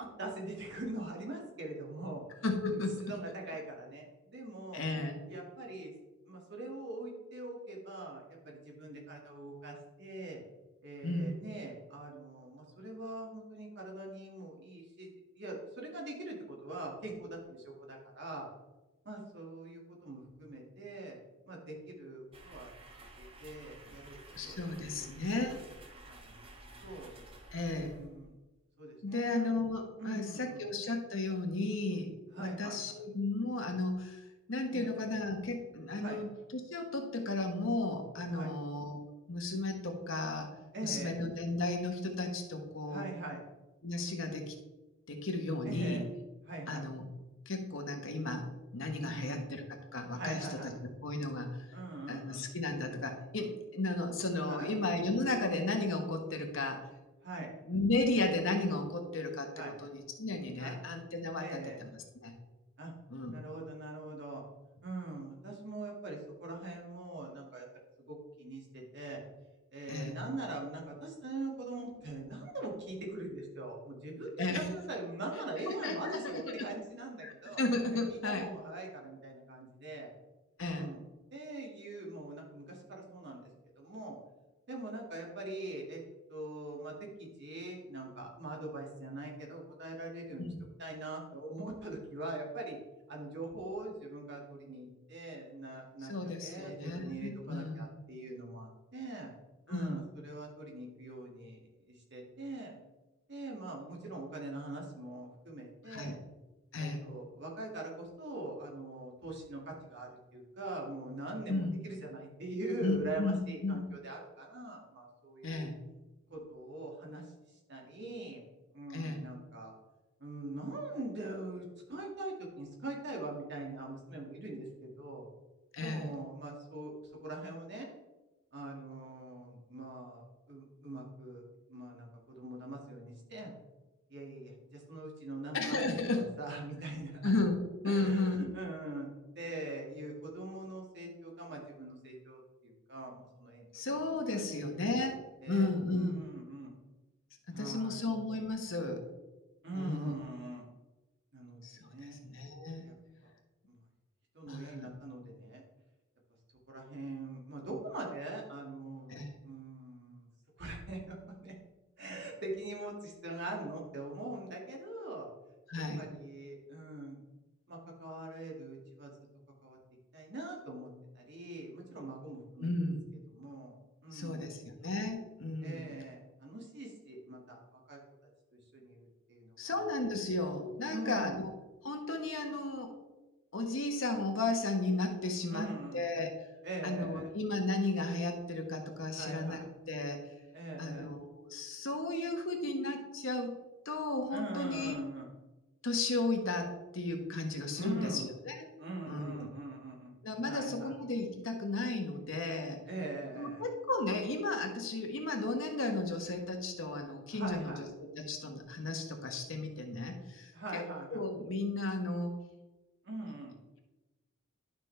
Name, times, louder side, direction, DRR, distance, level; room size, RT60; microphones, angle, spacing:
voice 1, 0.0-2.2 2.7-4.8 5.3-5.9 6.2-10.4 10.8-15.1 15.4-18.5 19.1-21.2 21.5-22.7 23.2-25.2 26.1-27.1 27.8-28.3 28.8-29.5 30.0-30.6 32.3-32.8 34.7-35.0 36.0-36.2 38.3-38.5 40.7-41.2 42.9-43.4 45.6-46.0 46.5-46.8 49.0-49.4 50.1-50.8 51.7-52.5 54.4-54.7 57.2-57.5 59.5-59.7 60.6-60.8 61.4-61.8 62.8-62.9 63.3-64.4 64.8-67.7 68.1-69.2 69.7-77.6 78.1-80.1 80.6-81.0 81.3-83.4 83.8-84.2 84.7-86.0 86.3-86.9 87.2-90.5 90.8-92.8 93.1-96.2 96.4-99.3 99.7-101.6 101.9-102.7 103.3-106.2 106.8-115.6 116.3-117.3 117.7-118.4 118.7-119.7 120.2-125.3 125.8-126.9 127.2-127.9 128.5-131.4 131.7-133.5 134.1-137.3 137.8-139.1 139.4-143.6 143.9-144.0 144.3-144.9 145.4-146.7 147.5-148.1 149.6-150.7 151.3-152.3 152.8-152.9 153.7-153.8 154.3-155.6 156.7-160.3 160.6-161.2 161.4-161.5 162.0-165.3 165.7-167.2 167.7-169.1 169.6-169.8 170.1-172.7 173.3-173.8 174.0-174.5 175.6-178.0 178.7-179.8 180.9-181.4 185.5-186.0 186.6-187.3 189.1-189.7 190.5-191.1 194.3-195.3 197.7-198.3 198.8-200.2 200.4-200.9 202.9-203.6 207.3-207.8 210.5-211.2 213.0-213.5, right 2 dB, 60° right, 0 dB, 2.1 m, -43 dB
voice 2, 2.4-3.1 4.7-5.2 11.0-11.3 24.4-25.6 27.5-28.0 29.0-32.1 32.4-39.0 39.3-40.5 40.8-43.0 43.8-44.5 45.1-46.0 46.7-47.1 47.5-48.5 48.7-49.6 49.9-50.7 51.0-51.6 52.1-56.8 57.6-59.5 59.8-62.3 63.1-63.4 69.9-70.2 74.4-74.6 75.7-76.7 77.2-78.5 80.6-80.9 90.4-90.6 96.1-97.9 99.7-100.0 105.9-106.2 106.7-107.0 111.5-111.7 112.8-113.4 113.6-113.8 115.4-115.8 118.9-119.2 125.7-126.1 135.5-136.3 137.2-137.6 137.8-138.4 143.7-145.1 145.5-146.2 147.5-149.0 149.7-150.1 151.6-152.9 154.5-154.9 159.1-159.3 165.7-166.0 172.6-173.0 174.1-176.0 179.6-181.5 181.8-182.9 183.5-185.7 185.9-186.4 186.8-189.6 189.9-190.2 190.8-193.5 193.8-194.9 195.8-198.7 199.1-199.5 200.2-202.8 203.3-210.8 211.1-212.3, left 2 dB, 70° left, 4 dB, 1.3 m, -34 dB
sound 1, 22.3-28.4, right 2 dB, 30° right, 1.1 m, -53 dB
11.5 x 6.0 x 3.4 m, 1.1 s
head